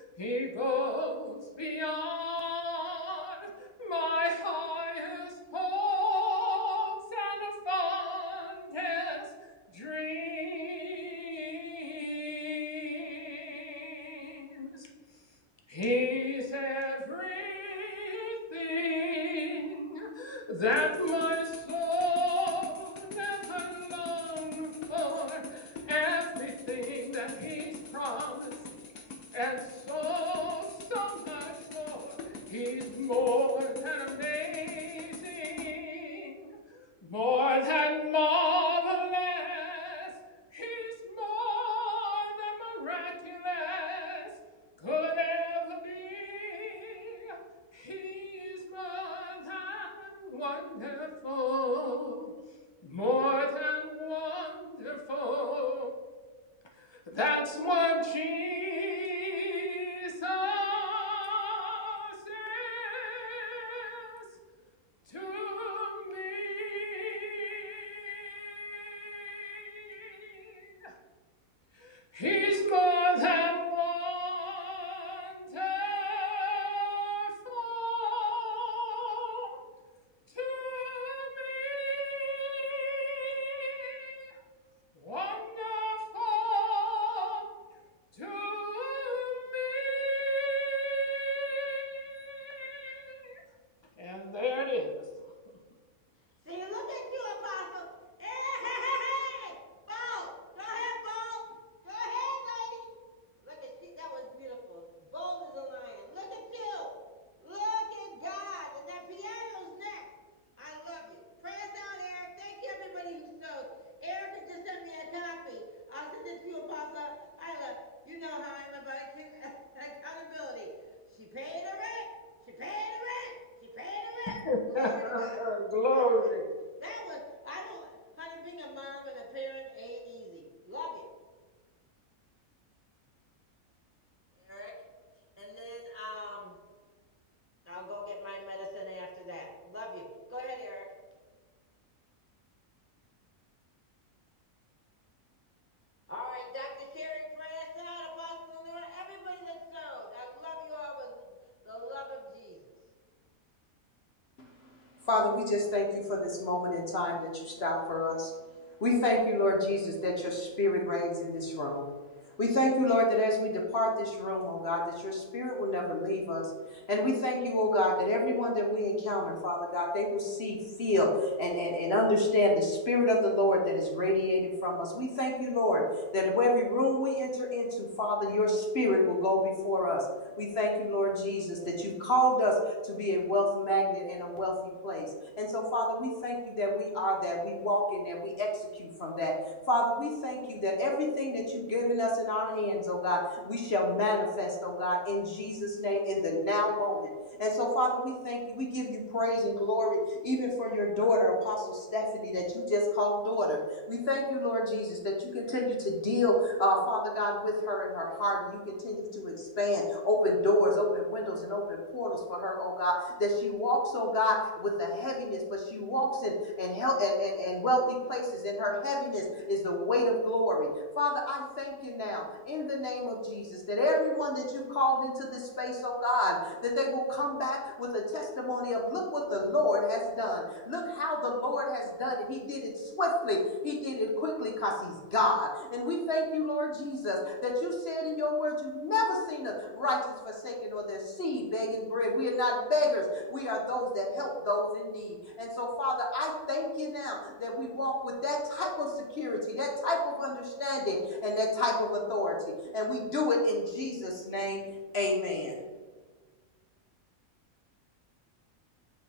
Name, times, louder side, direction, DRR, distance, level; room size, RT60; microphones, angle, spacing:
voice 1, 0.0-14.9 15.7-28.5 29.3-40.1 40.5-44.3 44.8-47.4 47.7-52.3 52.8-55.9 56.8-64.2 65.1-70.9 71.8-79.6 80.3-84.4 85.0-87.4 88.2-93.4 94.0-94.9 124.3-126.4, left 1 dB, 20° left, 1 dB, 1.0 m, -32 dB
sound 1, 20.8-35.7, left 3 dB, 75° left, 1.4 m, -45 dB
voice 2, 96.4-97.8 98.2-99.5 99.9-101.4 101.8-102.9 103.4-104.8 105.1-106.9 107.4-110.0 110.6-113.6 114.0-115.6 115.9-117.7 118.0-120.7 121.1-122.1 122.5-123.3 123.6-124.4 124.7-125.4 125.9-126.0 126.8-131.0 134.4-134.7 135.4-136.6 137.7-140.0 140.3-140.8 146.1-151.2 151.6-152.6, left 1 dB, 10° right, 0 dB, 0.9 m, -39 dB
voice 3, 155.0-158.3 158.8-161.8 162.4-175.8 176.1-180.1 180.4-185.1 185.4-189.4 189.7-197.1 197.4-252.4 252.7-254.6 254.9-255.6, left 1 dB, 50° left, 1 dB, 1.3 m, -29 dB
8.5 x 5.4 x 3.5 m, 1.4 s
omnidirectional pair, 1.5 m